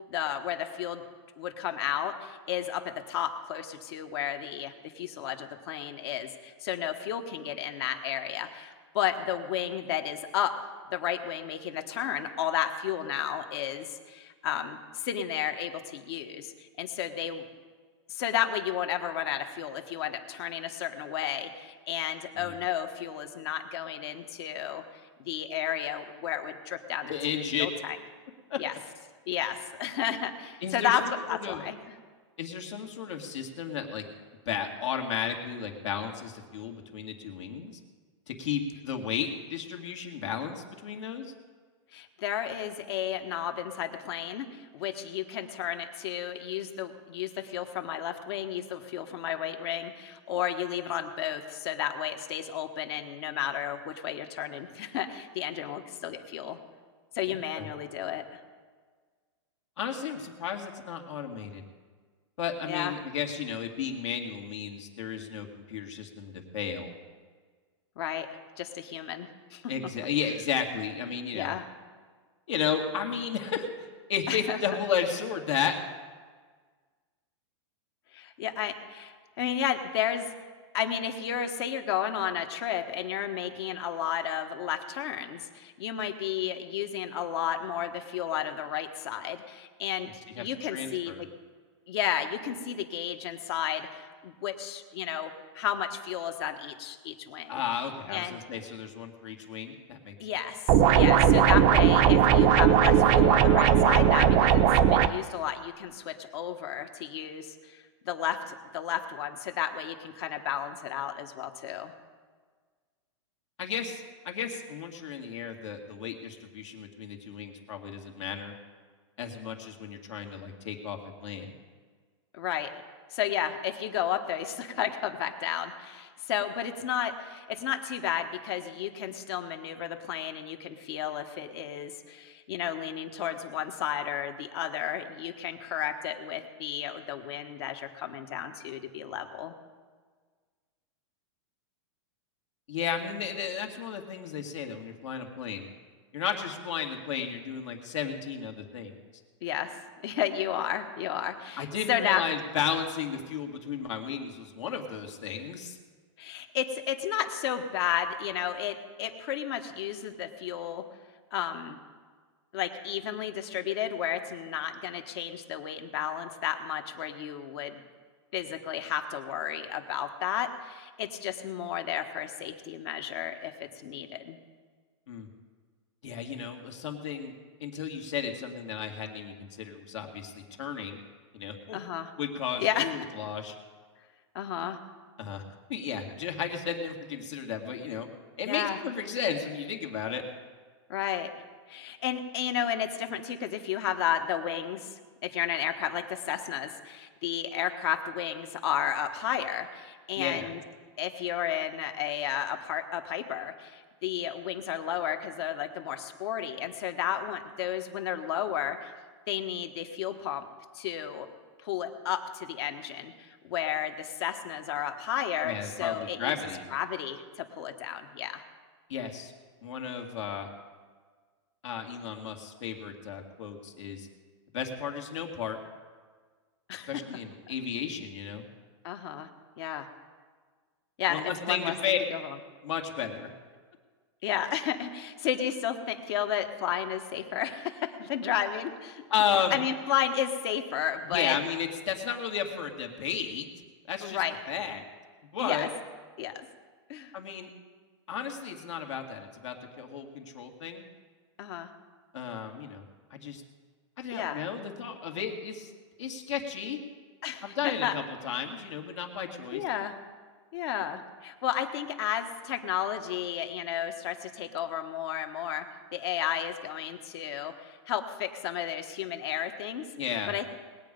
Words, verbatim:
the where the fuel would come out is up at the top, closer to where the, the fuselage of the plane is, so no fuel can get in that area. But the wing that is up, the right wing making the turn, all that fuel now is um, sitting there able to use. And so they, so that way you won't ever run out of fuel if you end up turning a certain way and, oh no, fuel is not going into the area where it would drip down to the fuel tank. Yes. Yes. So that's what, that's why. Is there some sort of system that like ba- automatically like balances the fuel between the two wings to keep the weight distribution balanced between those? There is a knob inside the plane which you can turn it to use the use the fuel from my left wing, use the fuel from my right wing, or you leave it on both so that way it stays open and no matter which way you're turning, the engine will still get fuel. So you manually do it. Honestly, I'm surprised it's not automated. But I Yeah, mean, I guess you know, it being manual means there is no computer system to fail. right. Just a human. Exactly. Yeah, exactly. I mean, you know, Yeah. you know, I mean, it, it's a double-edged sword. That Yeah, I I mean, yeah, there's I mean, if you're say you're going on a trip and you're making a lot of left turns, you might be using a lot more of the fuel out of the right side. And yes, you have you to can see transfer. the yeah, you can see the gauge inside which, you know, how much fuel is on each each wing. Ah, okay. I was And gonna say, so there's one for each wing. That makes sense. yes, yes. So that way, if you have less fuel on the right side, now because it's been used a lot, you can switch over to use the left the left one. So that way you can kind of balance it out as well too. I guess I guess once you're in the air, the, the weight distribution between the two wings probably doesn't matter as much as when you're trying to like take off and land. Right. So yeah, if you go up there, you still gotta come back down. So, but it's not it's not too bad because you can still maneuver the plane and you can feel if it is, you know, leaning towards one side or the other. You can correct it with the the wind as you're coming down to to be level. Yeah, I mean th- th- that's one of the things they say that when you're flying a plane, you're not just flying the plane, you're doing like seventeen other things. Yes, yeah, you are, you are. I didn't So now realize balancing the fuel between my wings was one of those things. It's it's not so bad, you know. It it pretty much uses the fuel um, like evenly distributed, where it's not going to change the weight and balance that much, where you would physically have to worry about that. It's just more there for a safety measure if it's needed. Hmm. Yeah, you know, something until you said it, something that I hadn't even considered was obviously turning, you know, Uh huh. would cause Yeah. fuel slosh. Uh huh. Uh, yeah, ju- I just had never considered that, but you know, it makes Yeah. perfect sense when you think about it. Right. And, and, you know, and it's different too because if you have that the wings, if you're in an aircraft like the Cessnas, the aircraft wings are up higher, Yeah. and if you're in a uh, a, part, a Piper, the wings are lower because they're like the more sporty, and so that one those when they're lower, they need the fuel pump to pull it up to the engine. Where the Cessnas are up higher, Yeah, so probably it uses gravity. gravity to pull it down. Yeah. Yes, one of uh, uh, Elon Musk's favorite uh, quotes is the best part is no part, especially in aviation, you know. Uh huh. Yeah. Yeah. One less It's one thing to less thing to go fail, wrong. much better. Yeah. So do you still think, feel that flying is safer than driving? I Um, mean, flying is safer, yeah, but I mean, it's that's not really up for a debate. That's just right. a fact. Yes. But Yes. I mean, honestly, it's not about that. It's about the co- whole control thing. Uh huh. Um, you know, I just, I don't Yeah. know. The thought of it is is sketchy. I've done it a couple times, you know, but not by choice. Yeah. Yeah. Well, I think as technology, you know, starts to take over more and more, the A I is going to help fix some of those human error things. But Yeah. I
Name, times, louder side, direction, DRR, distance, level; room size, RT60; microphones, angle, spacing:
voice 1, 0.1-1.0 1.4-10.5 10.9-17.4 18.1-28.0 28.6-28.7 29.3-31.0 31.3-31.8 41.9-56.6 57.1-58.4 62.7-62.9 68.0-68.3 68.6-69.7 71.3-71.6 74.3-74.6 78.1-80.3 80.7-90.1 90.4-91.3 91.9-97.6 98.1-98.4 100.2-104.6 104.9-111.9 122.3-122.7 123.1-139.5 149.4-152.2 156.2-160.8 161.3-161.8 162.5-167.8 168.3-174.4 181.7-182.1 182.6-183.1 184.3-184.8 188.4-188.8 190.9-191.3 191.7-200.6 201.0-208.9 209.3-210.5 210.7-211.3 211.6-216.4 216.7-218.4 226.7-227.0 228.8-229.3 229.6-229.9 231.0-232.2 234.2-239.0 239.5-241.4 244.0-244.4 245.4-245.7 246.2-246.5 246.9-247.1 251.4-251.7 254.1-254.4 257.2-258.0 259.5-260.0 260.5-265.7 265.9-269.9 270.3-270.5, left 11 dB, 55° left, 6 dB, 1.4 m, -32 dB
voice 2, 27.1-27.7 28.5-28.6 30.6-31.6 32.4-34.0 34.5-37.7 38.3-41.3 57.3-57.7 59.8-61.6 62.4-66.9 69.7-71.5 72.5-75.8 90.4-90.5 90.7-91.2 97.5-100.1 113.6-118.5 119.2-121.5 142.7-145.7 146.1-148.9 151.6-155.8 175.1-175.3 176.0-177.3 177.6-181.0 181.3-181.8 182.2-183.6 185.2-185.4 185.7-188.1 188.4-190.2 200.2-200.5 215.4-216.6 218.9-219.3 219.6-220.5 221.6-224.1 224.5-225.6 226.9-228.4 231.1-232.0 232.6-233.3 239.1-239.6 241.0-243.5 243.9-244.8 245.3-245.7 247.1-247.5 248.1-250.8 252.1-252.8 253.1-253.4 254.0-255.7 256.0-256.8 257.4-259.6 269.9-270.3, left 8 dB, 75° left, 2 dB, 2.1 m, -33 dB
sound 1, 100.7-105.1, right 9 dB, 40° right, 0.7 m, -19 dB
20.0 x 8.6 x 5.2 m, 1.5 s
hypercardioid pair, 145°, 16 cm